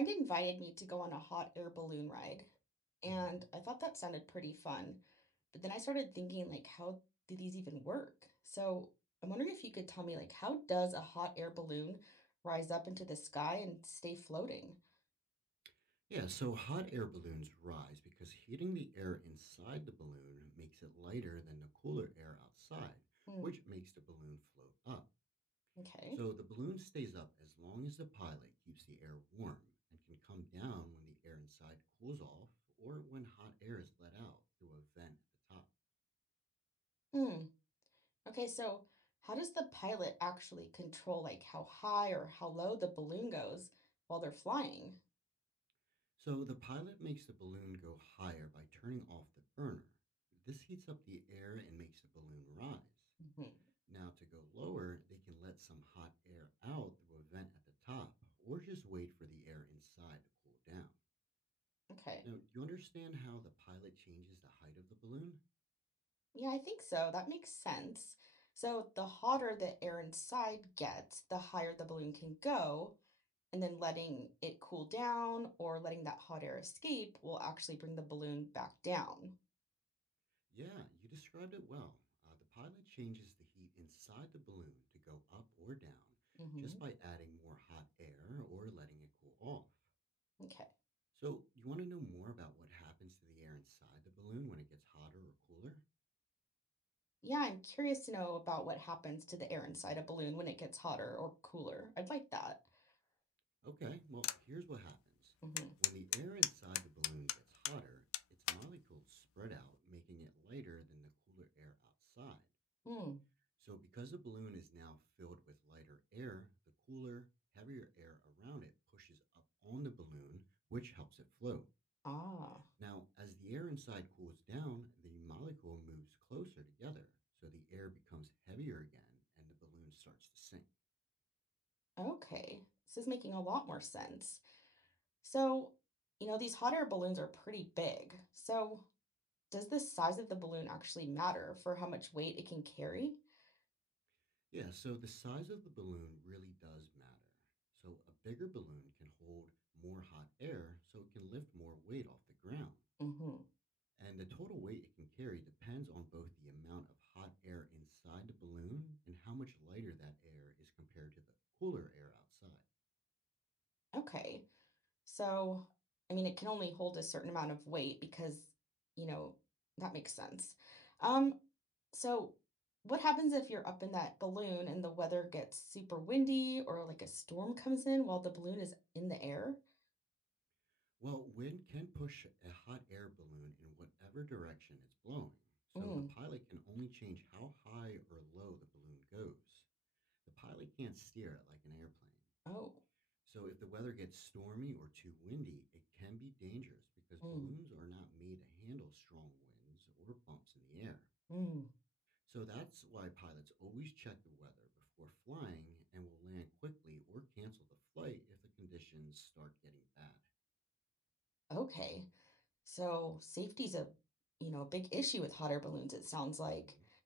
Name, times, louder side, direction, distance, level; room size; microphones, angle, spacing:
voice 1, 0.0-2.4 3.0-5.0 5.5-7.0 7.3-8.1 8.5-8.9 9.2-14.7 23.3-23.5 25.8-26.2 37.1-37.5 38.3-38.8 39.2-43.7 44.1-45.0 53.2-53.5 62.0-62.2 66.3-68.3 68.6-72.9 73.5-79.3 86.4-86.8 90.4-90.7 97.2-102.6 105.4-105.7 112.9-113.2 122.0-122.6 132.0-132.6 132.9-134.6 135.2-135.7 136.2-138.8 139.5-143.1 153.0-153.4 163.9-164.4 165.1-165.6 166.1-168.4 169.0-169.3 169.8-171.3 171.9-172.3 172.8-179.6 185.7-186.1 192.5-192.7 197.2-197.5 201.3-201.7 211.5-212.0 212.7-213.9 214.4-216.6, equal, 15° left, 0.5 m, -42 dB
voice 2, 3.0-3.5 16.1-25.0 26.1-29.6 30.1-32.5 32.8-35.2 35.5-35.6 46.2-49.2 49.6-49.8 50.3-52.8 53.9-57.5 57.8-58.1 58.4-60.9 62.2-65.4 80.5-86.1 86.6-89.6 91.2-95.8 103.6-105.3 105.8-108.0 108.5-112.4 113.6-116.5 116.9-117.3 117.5-119.2 119.6-120.4 120.7-121.6 122.8-127.1 127.4-130.6 144.5-147.2 147.8-149.5 149.7-152.7 154.0-161.1 161.6-162.6 181.0-185.3 185.7-189.6 190.4-191.9 193.3-195.6 195.9-196.8 197.1-201.0 202.3-204.7 205.0-207.5 207.9-210.2 216.6-216.9, right 3 dB, 45° right, 0.3 m, -51 dB
sound 1, 104.2-104.4 104.9-105.0 105.6-107.8 108.1-108.7 109.4-109.7, left 13 dB, 80° left, 0.3 m, -38 dB
2.9 x 2.0 x 3.6 m
head